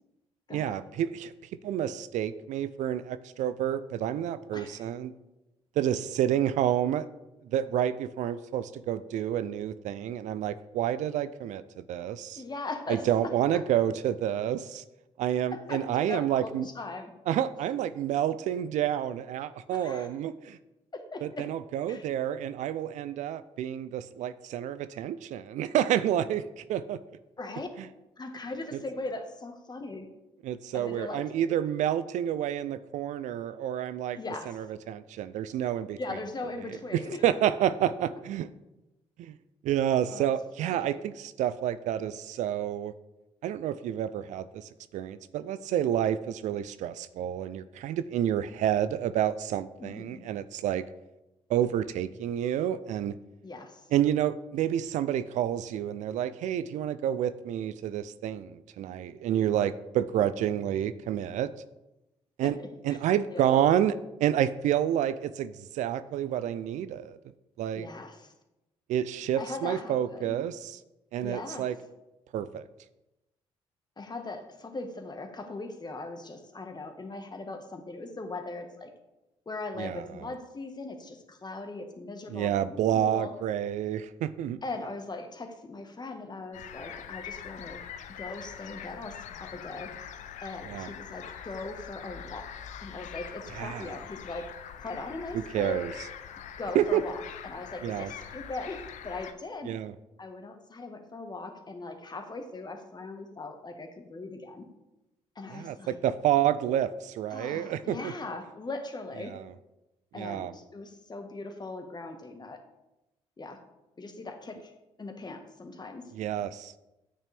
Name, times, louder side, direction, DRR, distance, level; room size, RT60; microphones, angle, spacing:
voice 1, 0.5-1.3 1.6-5.1 5.8-7.1 7.4-11.6 11.9-12.4 12.9-14.8 15.2-16.7 17.3-20.6 21.2-27.0 30.4-34.2 34.5-36.0 36.9-38.5 39.2-39.4 39.6-42.9 43.4-50.8 51.5-53.2 53.9-61.5 62.4-62.6 62.8-67.2 67.6-67.9 68.9-70.8 71.1-71.8 72.3-72.7 79.8-80.0 82.3-84.6 90.7-90.9 93.5-94.0 95.3-95.9 96.7-97.0 97.8-98.1 99.6-99.9 105.5-108.1 109.2-109.4 110.2-110.5 116.1-116.7, right 10 dB, 75° right, 14 dB, 0.4 m, -29 dB
voice 2, 4.5-4.9 12.4-13.7 15.5-17.1 19.7-20.1 20.9-21.5 21.9-22.1 27.4-27.7 28.2-30.1 30.7-31.6 34.1-34.6 36.0-37.2 40.1-40.3 40.6-41.0 49.8-50.2 53.4-53.9 62.4-62.6 62.9-63.0 63.3-63.5 67.7-68.3 69.4-70.4 71.2-71.7 74.0-78.9 79.4-83.3 84.6-87.8 88.1-90.0 90.4-92.5 92.8-94.5 94.8-95.9 96.6-99.7 100.2-104.7 105.3-106.0 107.3-109.4 110.1-112.6 113.4-113.6 114.0-114.7 115.0-116.1, left 3 dB, 35° left, 6 dB, 1.4 m, -39 dB
sound 1, 86.5-99.3, left 9 dB, 75° left, 0.6 m, -43 dB
8.9 x 6.5 x 3.4 m, 0.97 s
supercardioid pair, 55°, 13 cm